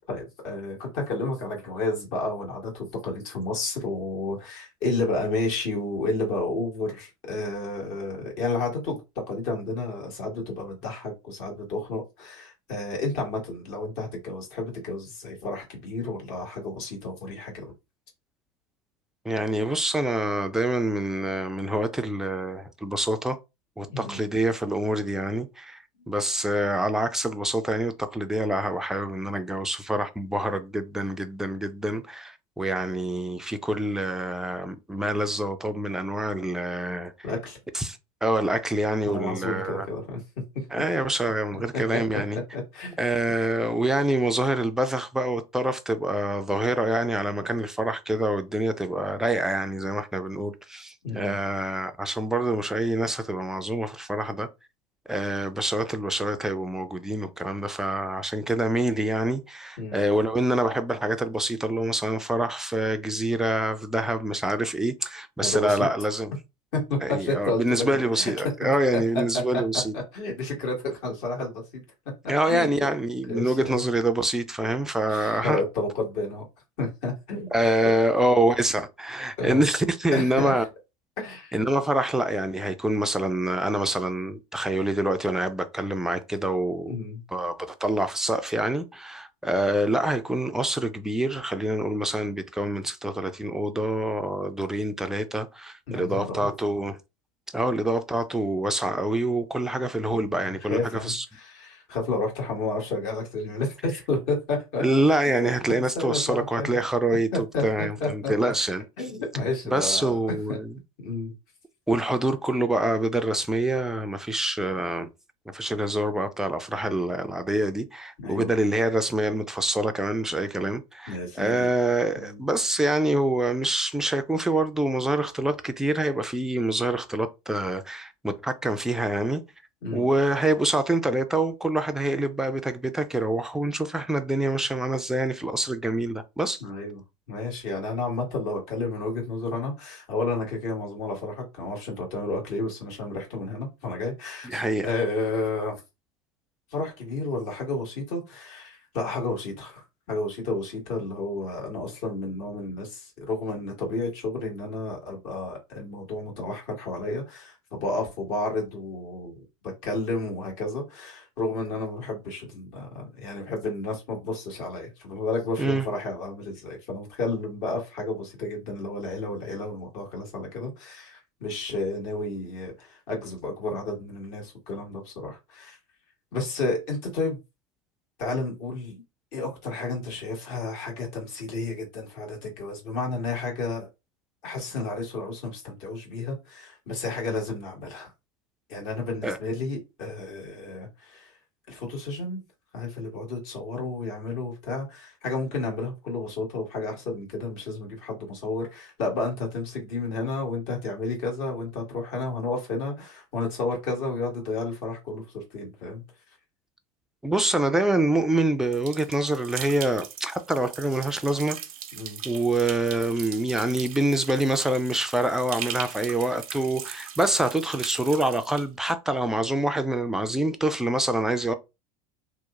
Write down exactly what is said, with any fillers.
طيب آه كنت هكلمك على الجواز بقى والعادات والتقاليد في مصر، وإيه اللي بقى ماشي وإيه اللي بقى أوفر. آه يعني العادات والتقاليد عندنا ساعات بتبقى بتضحك وساعات بتخنق. آه أنت عامة لو أنت هتتجوز تحب تتجوز إزاي؟ فرح كبير ولا حاجة بسيطة ومريحة كده؟ يعني بص، أنا دايما من من هواة ال- البساطة مم. والتقليدية في الأمور دي يعني. بس آه، على عكس البساطة يعني والتقليدية، لا هبقى حابب إن أنا أتجوز في فرح مبهرج جدا جدا جدا. ويعني في كل آه، ما لذ وطاب من أنواع ال الأكل. أو الأكل يعني أنا وال معزوم كده كده فاهم. آه يا باشا، من غير كلام يعني. آه ويعني مظاهر البذخ بقى والطرف تبقى ظاهرة يعني على مكان الفرح كده، والدنيا تبقى رايقة يعني زي ما احنا بنقول. مم. آه عشان برضه مش أي ناس هتبقى معزومة في الفرح ده. آه بشرات البشرات هيبقوا موجودين والكلام ده، فعشان كده ميلي يعني. مم. آه ولو ان انا بحب الحاجات البسيطة، اللي هو مثلا فرح في جزيرة في دهب مش عارف ايه. بس هذا لا لا بسيط. لازم. عشان انت آه قلت بالنسبة لي لازم. بسيط، اه يعني بالنسبة لي بسيط. دي فكرتك عن الفرح البسيط. اه يعني يعني من ايش. وجهة نظري ده بسيط، فاهم ف فرق الطبقات بينهم. اه آه، واسع. انما انما فرح لا، يعني هيكون مثلا، انا مثلا تخيلي دلوقتي وانا قاعد بتكلم معاك كده مم. وبتطلع في السقف يعني. آه لا، هيكون قصر كبير، خلينا نقول مثلا بيتكون من ستة وثلاثين أوضة، دورين ثلاثة. يا الإضاءة نهار أبيض. بتاعته اه الإضاءة بتاعته واسعة قوي، وكل حاجة في الهول بقى، يعني كل خايف حاجة في يعني. الس... خاف لو رحت الحمام معرفش ارجع لك تاني من الحته. لا يعني هتلاقي ناس استنى توصلك، فرح. وهتلاقي خرايط وبتاع، انت ما تقلقش يعني. معلش بس ده. و... مم. والحضور كله بقى بدل رسمية، مفيش آه، مفيش الهزار بقى بتاع الأفراح العادية دي. ايوه. وبدل اللي هي الرسمية المتفصلة كمان، مش أي كلام. يا سيدي. آه بس يعني هو مش مش هيكون في برضه مظاهر اختلاط كتير، هيبقى في مظاهر اختلاط آه متحكم فيها يعني. مم. وهيبقوا ساعتين تلاتة، وكل واحد هيقلب بقى بيتك بيتك يروح، ونشوف احنا الدنيا ماشية معانا ازاي يعني في القصر الجميل ده بس. ايوه ماشي. يعني انا عامه لو اتكلم من وجهه نظر انا، اولا انا كده كده معزوم على فرحك. انا ما اعرفش انتوا هتعملوا اكل ايه بس انا شامم ريحته من هنا فانا جاي. دي حقيقة. أه. فرح كبير ولا حاجه بسيطه؟ لا حاجه بسيطه. حاجه بسيطه بسيطه اللي هو انا اصلا من نوع من الناس، رغم ان طبيعه شغلي ان انا ابقى الموضوع متوحر حواليا، فبقف وبعرض وبتكلم وهكذا. رغم ان انا ما بحبش ال- يعني بحب ان الناس ما تبصش عليا، فما بالك بقى في يوم مم. فرحي هبقى عامل ازاي. فانا متخيل بقى في حاجه بسيطه جدا اللي هو العيله والعيله والموضوع خلاص على كده. مش ناوي اجذب اكبر عدد من الناس والكلام ده بصراحه. بس انت طيب، تعال نقول ايه اكتر حاجة انت شايفها حاجة تمثيلية جدا في عادات الجواز، بمعنى ان هي حاجة حاسس ان العريس والعروسة ما بيستمتعوش بيها بس هي حاجة لازم نعملها. يعني انا بالنسبة لي آه الفوتو سيشن، عارف اللي بيقعدوا يتصوروا ويعملوا بتاع، حاجة ممكن نعملها بكل بساطة وبحاجة أحسن من كده. مش لازم أجيب حد مصور. لا بقى أنت هتمسك دي من هنا وأنت هتعملي كذا وأنت هتروح هنا وهنقف هنا وهنتصور كذا، ويقعد يضيع لي الفرح كله في صورتين فاهم. بص، انا دايما مؤمن بوجهة نظر اللي هي حتى لو الحاجه ملهاش لازمه، مم. ويعني بالنسبه لي مثلا مش فارقه واعملها في اي وقت و... بس هتدخل السرور على قلب، حتى لو معزوم واحد من المعازيم طفل مثلا عايز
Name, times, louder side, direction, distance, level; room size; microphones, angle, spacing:
voice 1, 0.1-17.7 23.9-24.2 37.2-37.6 39.0-40.2 40.5-40.7 41.9-43.0 51.0-51.4 59.8-60.0 65.4-65.9 66.7-68.3 68.6-69.0 69.3-69.6 70.1-71.8 72.4-72.8 73.3-73.8 75.1-76.4 76.8-77.5 79.4-79.6 80.1-80.6 81.2-81.5 86.9-87.2 95.9-96.5 100.1-104.8 105.2-105.5 105.9-106.8 107.3-108.3 109.0-110.6 111.0-111.3 118.2-118.5 121.1-121.7 122.1-122.4 129.8-130.1 136.6-137.0 137.3-145.8 146.7-175.8 176.3-177.4 178.2-179.0 179.3-183.9 184.4-188.1 188.7-191.3 191.7-192.4 192.7-206.0 211.9-212.2, left 3 dB, 60° left, 1.5 m, -31 dB
voice 2, 19.2-23.4 23.8-37.1 37.7-39.9 40.7-42.4 43.0-54.5 55.1-66.3 67.0-69.9 72.3-75.6 77.5-80.6 81.5-87.0 87.3-97.0 97.5-101.2 104.8-107.3 107.6-108.8 109.7-110.7 111.9-115.1 115.5-129.4 129.9-136.6 144.4-144.9 165.6-165.8 189.2-189.4 207.2-211.6 212.2-221.5, right 1 dB, 5° right, 0.3 m, -26 dB
sound 1, 208.7-218.6, right 9 dB, 85° right, 0.4 m, -39 dB
2.8 x 2.0 x 2.4 m
hypercardioid pair, 90°, 18 cm